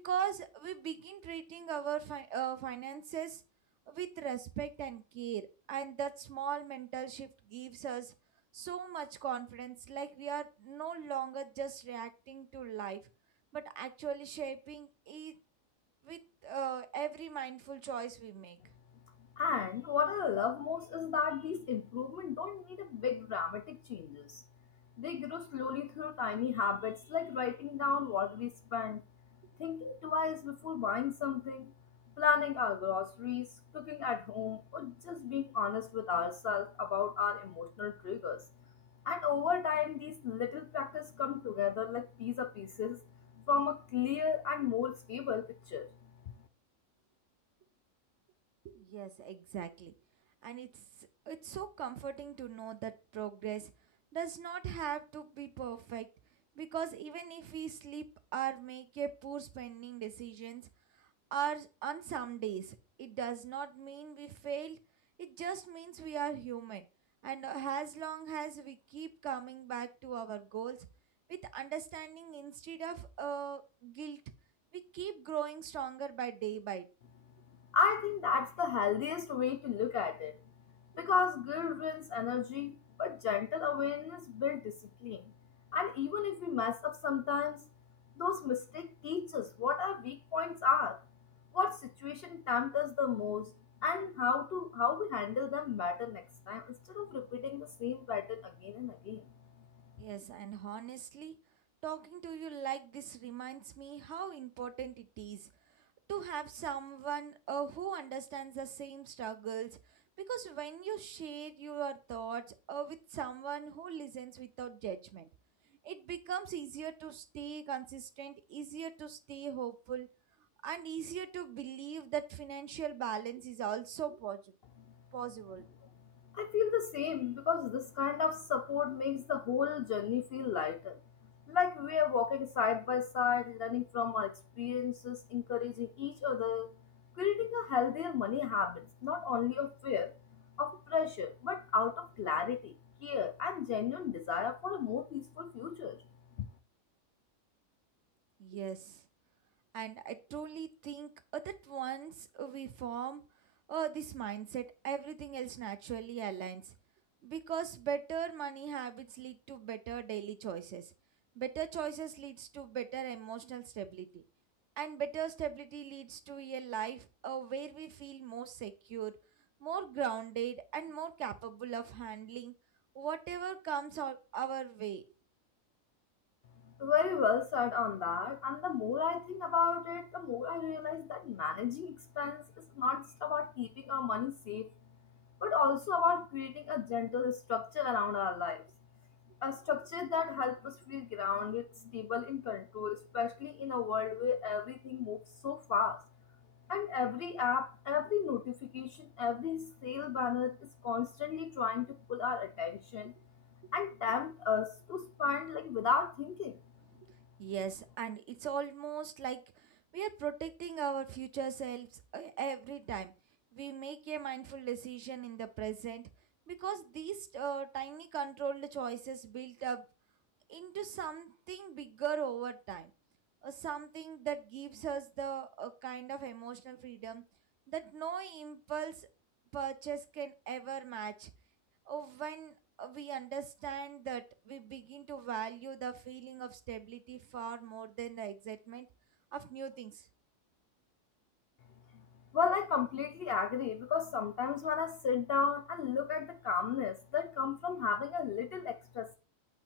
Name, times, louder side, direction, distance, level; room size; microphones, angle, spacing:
voice 1, 0.0-3.4 3.9-8.1 8.5-13.0 13.5-15.4 16.0-18.6 48.6-49.9 50.4-50.8 51.3-53.7 54.1-56.1 56.6-60.7 61.3-64.8 65.2-66.9 67.2-70.9 71.3-74.2 74.7-76.9 100.0-101.4 101.8-105.5 106.1-109.8 110.2-115.3 115.8-120.1 120.6-124.5 125.1-125.6 148.4-149.0 149.7-153.2 153.7-156.7 157.2-160.9 161.4-164.2 164.8-169.1 169.6-172.5 172.9-175.1 207.4-213.1 213.5-216.1 216.5-219.8 220.5-222.9 223.4-227.2 227.7-229.1 229.5-231.3 231.9-238.9 239.3-240.1, right 8 dB, 65° right, 0.8 m, -40 dB
voice 2, 19.4-24.4 25.0-29.0 29.6-31.7 32.2-33.5 33.7-38.4 39.1-43.0 43.5-45.9 77.7-80.3 81.0-84.7 85.0-85.2 85.7-87.6 88.2-91.0 91.5-93.5 93.8-99.2 126.3-131.0 131.5-136.7 137.2-140.1 140.6-142.7 143.0-146.0 146.4-146.5 176.8-184.7 185.4-188.6 189.4-196.0 196.7-203.1 203.7-206.5 242.3-249.1, left 7 dB, 65° left, 0.6 m, -33 dB
8.1 x 3.6 x 4.3 m
omnidirectional pair, 1.4 m